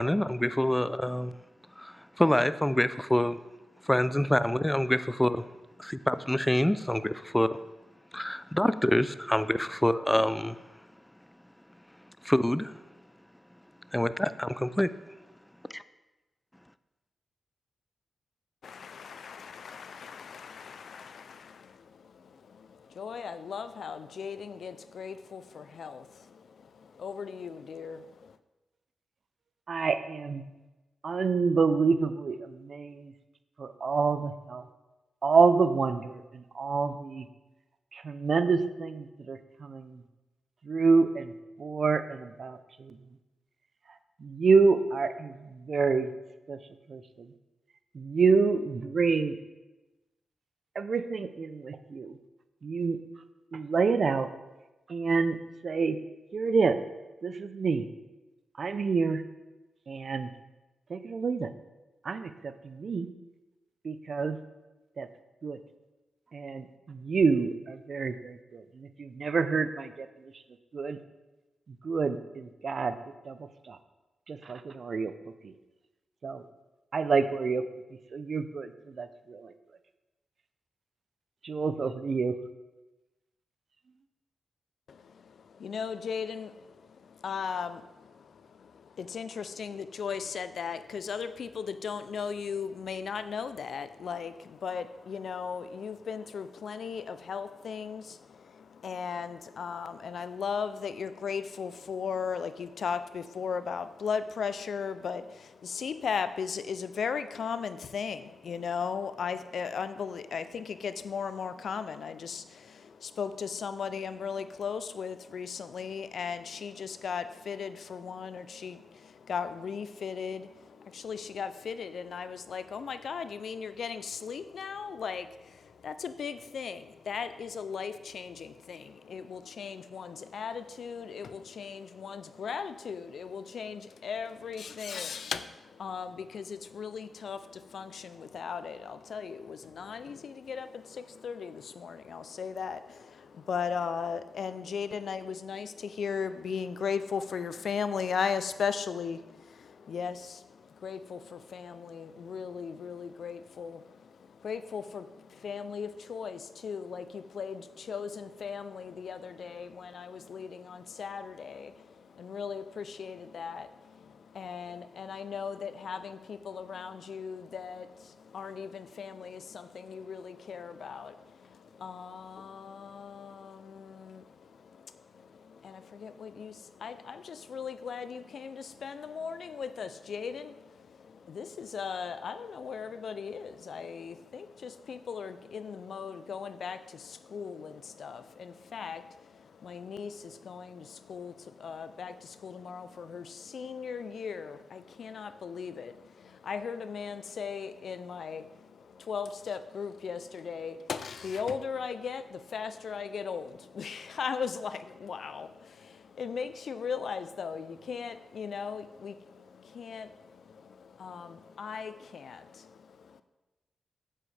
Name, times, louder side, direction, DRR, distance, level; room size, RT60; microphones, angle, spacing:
voice 1, 0.0-1.4 1.8-3.4 3.8-5.4 5.8-7.6 8.1-10.6 12.2-12.7 13.9-14.9 15.7-15.8, left 1 dB, 10° left, 14 dB, 0.4 m, -26 dB
voice 2, 18.6-28.4 84.9-213.2, left 6 dB, 75° left, 12 dB, 0.4 m, -37 dB
voice 3, 29.7-30.4 31.0-33.1 33.6-34.6 35.2-37.3 37.9-40.0 40.6-41.3 41.6-43.0 44.2-46.1 46.5-46.6 46.9-47.3 47.9-49.4 50.8-52.2 52.6-53.0 53.5-54.3 54.9-55.4 55.6-56.0 56.3-56.8 57.2-57.9 58.6-59.2 59.9-60.3 60.9-61.5 62.0-63.1 63.8-64.4 65.0-65.1 65.4-65.6 66.3-70.1 70.7-71.0 71.8-72.9 73.3-73.8 74.3-75.1 75.4-75.5 76.2-76.4 76.9-77.6 78.1-79.5 81.4-82.3, right 4 dB, 60° right, 11 dB, 0.5 m, -27 dB
8.3 x 7.5 x 3.3 m, 1.1 s
cardioid pair, 50°, 0 cm